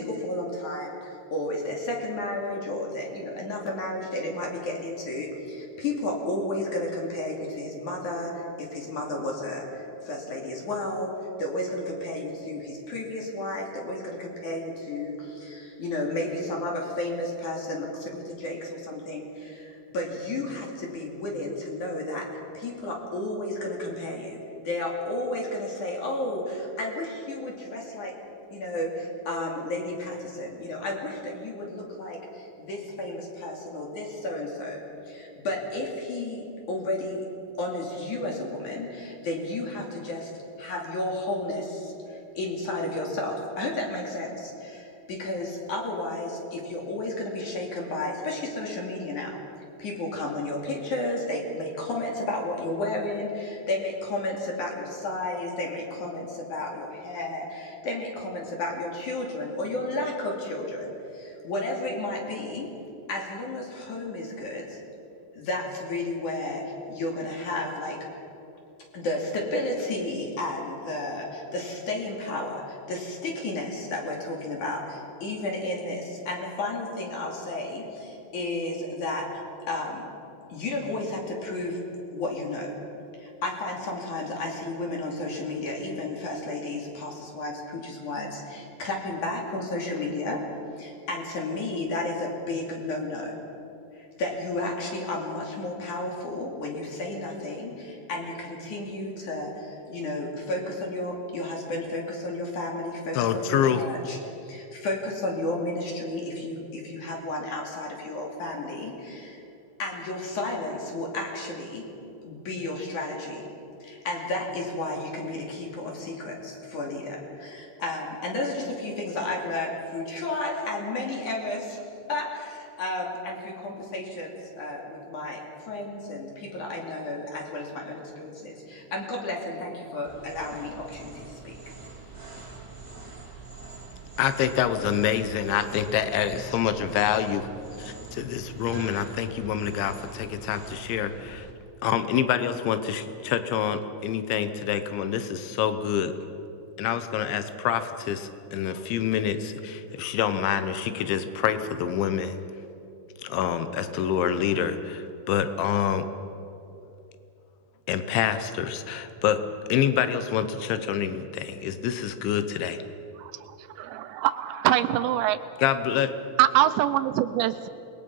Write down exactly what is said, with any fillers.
for a long time, or it's their second marriage, or their, you know, another marriage that they might be getting into, people are always going to compare you to his mother. If his mother was a first lady as well, they're always going to compare you to his previous wife. They're always going to compare you to, you know, maybe some other famous person like Samantha Jakes or something. But you have to be willing to know that people are always going to compare you. They are always going to say, oh, I wish you would dress like, you know, um, Lady Patterson. You know, I wish that you would look like this famous person or this so-and-so. But if he already honors you as a woman, then you have to just have your wholeness inside of yourself. I hope that makes sense. Because otherwise, if you're always going to be shaken by, especially social media now, people come on your pictures, they make comments about what you're wearing, they make comments about your size, they make comments about your hair, they make comments about your children or your lack of children. Whatever it might be, as long as home is good, that's really where you're going to have like the stability and the, the staying power, the stickiness that we're talking about, even in this. And the final thing I'll say is that um, you don't always have to prove what you know. I find sometimes that I see women on social media, even first ladies, pastors' wives, preachers' wives, clapping back on social media. And to me, that is a big no-no. That you actually are much more powerful when you say nothing and you continue to, you know, focus on your, your husband, focus on your family, focus oh, on true. your church, focus on your ministry if you if you have one outside of your family, and your silence will actually be your strategy. And that is why you can be the keeper of secrets for a leader. Um, and those are just a few things that I've learned through trial and many errors. Um, and through conversations uh, with my friends and people that I know, as well as my own experiences. Um, God bless and thank you for allowing me the opportunity to speak. I think that was amazing. I think that added so much value to this room, and I thank you, woman of God, for taking time to share. Um, anybody else want to sh- touch on anything today? Come on, this is so good. And I was going to ask Prophetess in a few minutes, if she don't mind, if she could just pray for the women um, as the Lord leader, but um, and pastors. But anybody else want to touch on anything? Is this is good today? Praise the Lord. God bless. I also wanted to just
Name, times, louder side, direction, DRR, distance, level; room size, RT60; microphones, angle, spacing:
voice 1, 0.0-11.1 11.4-22.3 22.5-28.1 28.5-34.8 35.1-37.3 37.6-40.3 40.6-49.3 49.8-62.7 63.1-64.8 65.3-68.0 68.9-79.4 79.7-80.1 80.5-81.8 82.1-82.7 83.2-90.4 90.8-93.4 93.9-109.4 109.8-111.8 112.2-113.5 113.8-121.8 122.1-131.6, left 2 dB, 45° left, 0 dB, 3.7 m, -32 dB
voice 2, 103.1-103.8 134.2-137.5 137.8-141.5 141.8-146.1 146.8-152.4 153.2-156.1 157.9-159.4 159.7-162.8 165.6-166.1, left 9 dB, 80° left, 11 dB, 3.3 m, -26 dB
sound 1, 130.0-141.5, right 3 dB, 15° right, 1.2 m, -43 dB
voice 3, 163.8-165.4 166.4-167.7, right 13 dB, 80° right, 11 dB, 2.7 m, -23 dB
27.5 x 21.0 x 5.5 m, 2.8 s
omnidirectional pair, 5.4 m